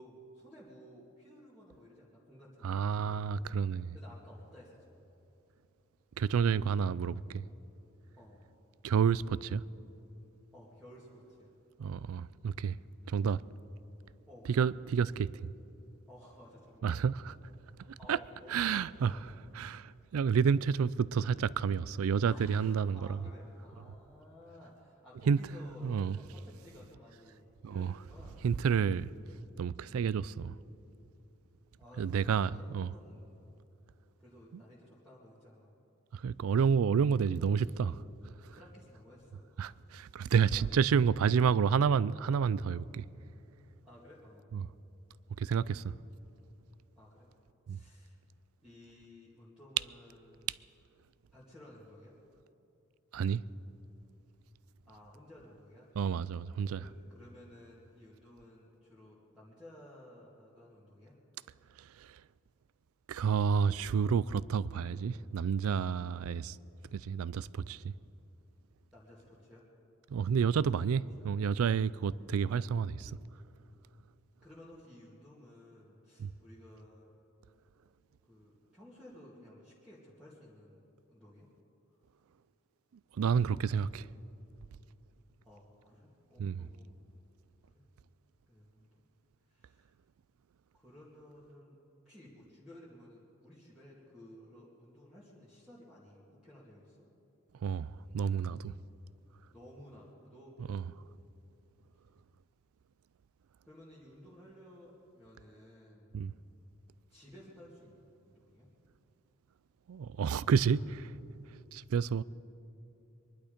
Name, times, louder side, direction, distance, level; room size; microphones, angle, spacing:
voice 1, 0.0-3.5 3.9-5.0 8.2-8.4 10.5-11.5 14.3-14.5 16.1-17.1 18.0-19.2 21.6-21.7 22.3-28.5 29.8-30.0 31.8-33.2 34.2-35.7 38.5-39.7 40.6-40.7 43.8-44.5 47.0-47.3 47.7-48.2 48.6-50.5 51.3-52.1 54.9-55.9 56.7-61.2 66.1-66.3 68.9-69.6 70.2-70.7 71.2-71.6 74.4-77.1 78.3-80.8 81.1-81.5 85.4-87.0 87.7-87.8 88.5-88.9 89.5-89.9 90.7-91.8 92.0-97.0 99.5-100.6 103.6-106.1 107.1-108.7, left 1 dB, 5° right, 2.1 m, -55 dB
voice 2, 2.6-4.0 6.2-7.4 8.8-9.6 11.8-12.8 13.1-13.4 14.5-15.5 16.8-17.3 18.1-18.2 18.5-23.2 25.3-25.4 25.8-26.2 27.6-27.9 28.4-29.1 29.6-30.5 32.0-32.9 34.5-34.6 36.1-38.0 39.6-43.0 44.5-44.7 45.4-46.0 47.7-47.8 53.1-53.4 56.0-56.8 62.0-62.2 63.1-66.6 66.9-67.9 70.1-73.2 76.2-76.3 83.2-84.1 86.4-86.7 97.6-98.7 100.7-100.8 106.1-106.3 109.9-111.1 111.7-112.2, right 6 dB, 75° right, 0.4 m, -30 dB
23.5 x 11.5 x 5.1 m
head